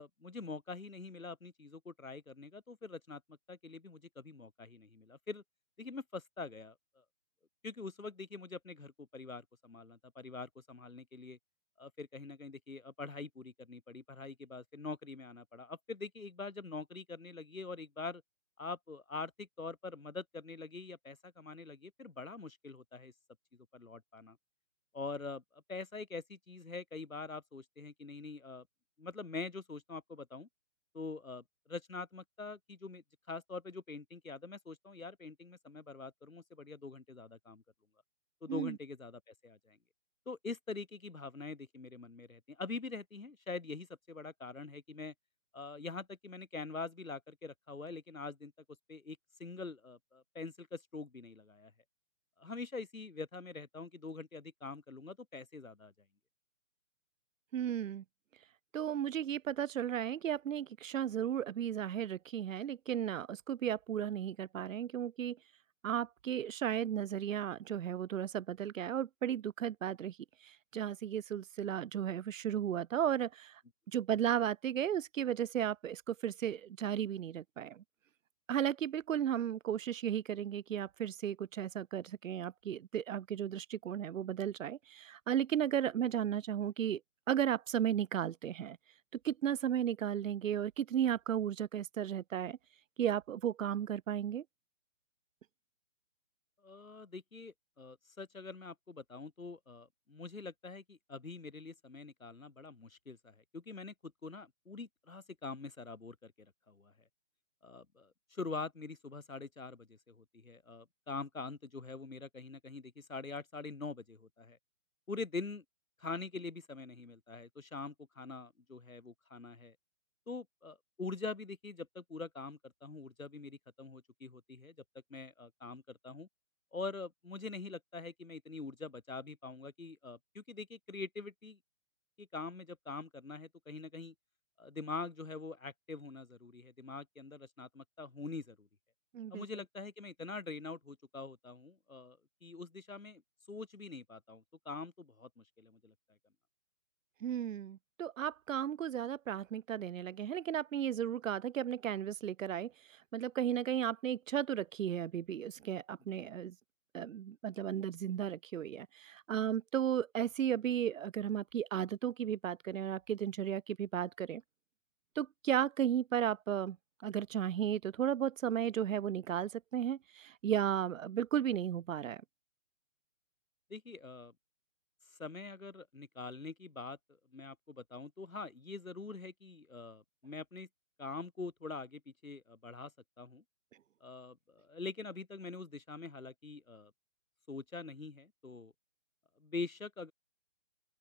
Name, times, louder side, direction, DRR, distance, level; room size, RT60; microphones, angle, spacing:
voice 1, 0.0-5.4 5.8-7.0 7.6-11.4 11.8-18.2 18.6-23.1 23.7-24.4 24.9-28.6 29.0-30.5 30.9-37.6 38.4-39.8 40.3-45.1 45.5-48.5 48.9-51.7 52.4-55.9 96.6-106.3 106.7-106.9 107.6-114.6 115.1-115.6 116.0-119.7 120.3-124.7 125.1-126.3 126.7-131.6 132.2-134.1 134.6-138.7 139.3-143.2 143.5-145.9 156.1-156.2 173.7-174.3 175.1-177.0 177.3-180.7 181.0-182.9 183.2-183.4 184.0-186.9 187.5-188.7 189.4-190.1, left 3 dB, 90° left, 3.0 m, -44 dB
voice 2, 57.5-58.0 58.7-65.4 65.8-70.2 70.7-73.5 73.9-77.8 78.5-87.0 87.3-88.8 89.2-92.6 93.0-94.4 139.1-139.4 147.2-152.7 153.1-156.5 156.9-164.4 165.2-166.8 167.0-172.2, right 10 dB, 75° right, 0.6 m, -34 dB
open air
figure-of-eight pair, 145°, 40 cm